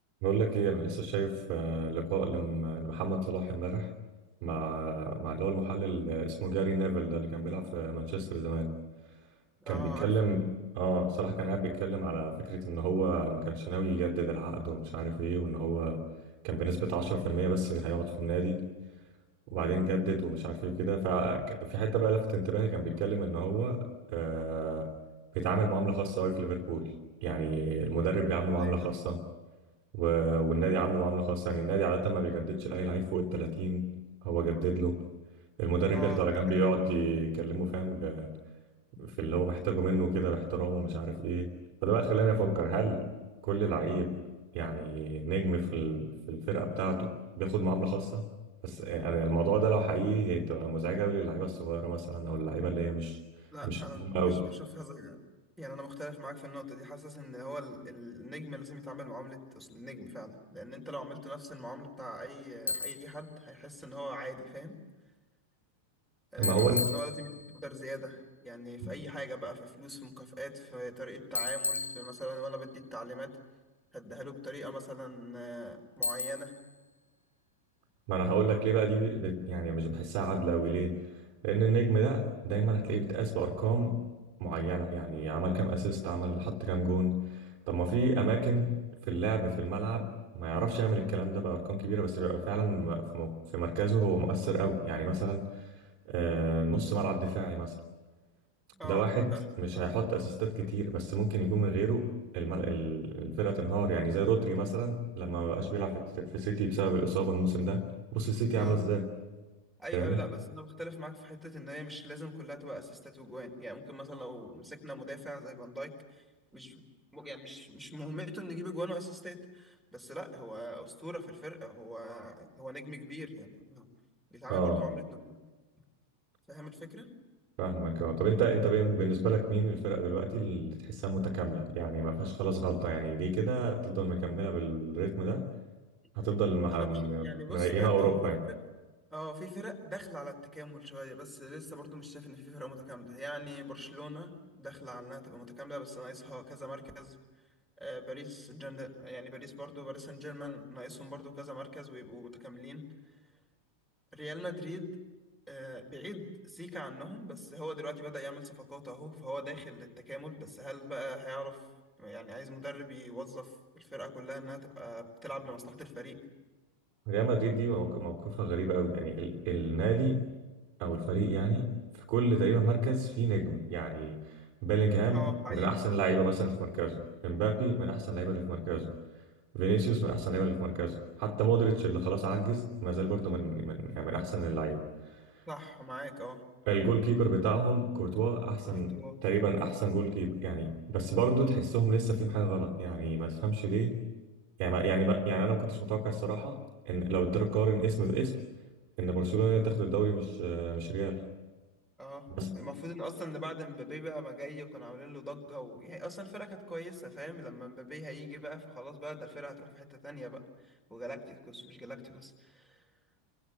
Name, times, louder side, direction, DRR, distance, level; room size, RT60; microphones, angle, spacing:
voice 1, 0.2-3.9 4.4-8.7 9.7-16.1 16.4-18.7 19.5-23.9 24.1-25.0 25.3-29.2 29.9-33.9 34.2-35.0 35.6-38.3 38.9-41.5 41.8-43.1 43.4-44.2 44.5-48.2 48.6-53.2 53.6-54.4 66.4-66.8 68.8-68.9 78.1-81.0 81.4-84.1 84.4-88.8 89.1-95.5 96.0-97.7 98.8-107.8 108.1-109.0 109.9-110.2 124.5-124.9 127.6-135.5 136.1-138.4 167.1-170.3 170.8-174.3 174.6-179.0 179.5-184.8 186.7-189.0 189.2-194.0 194.6-196.6 196.8-198.4 199.0-201.2 202.4-202.5, right 3 dB, 45° right, 1 dB, 3.2 m, -30 dB
voice 2, 9.6-10.1 28.4-28.9 35.9-36.7 53.5-55.2 55.6-64.8 66.3-73.3 73.9-76.5 98.7-99.9 108.6-108.8 109.8-116.2 116.5-116.8 117.1-123.8 124.3-125.4 126.5-127.1 136.7-138.6 139.1-147.2 147.8-152.9 154.1-155.0 155.5-161.6 162.0-166.2 175.1-175.7 185.5-186.4 188.6-189.5 202.0-202.3 202.5-212.8, equal, ahead, 2 dB, 4.7 m, -43 dB
Bicycle, 62.7-63.2 66.4-67.7 71.4-72.6 76.0-76.7, left 3 dB, 80° left, 1.0 m, -35 dB
28.5 x 25.0 x 7.1 m, 1.2 s
figure-of-eight pair, 90°, 0 cm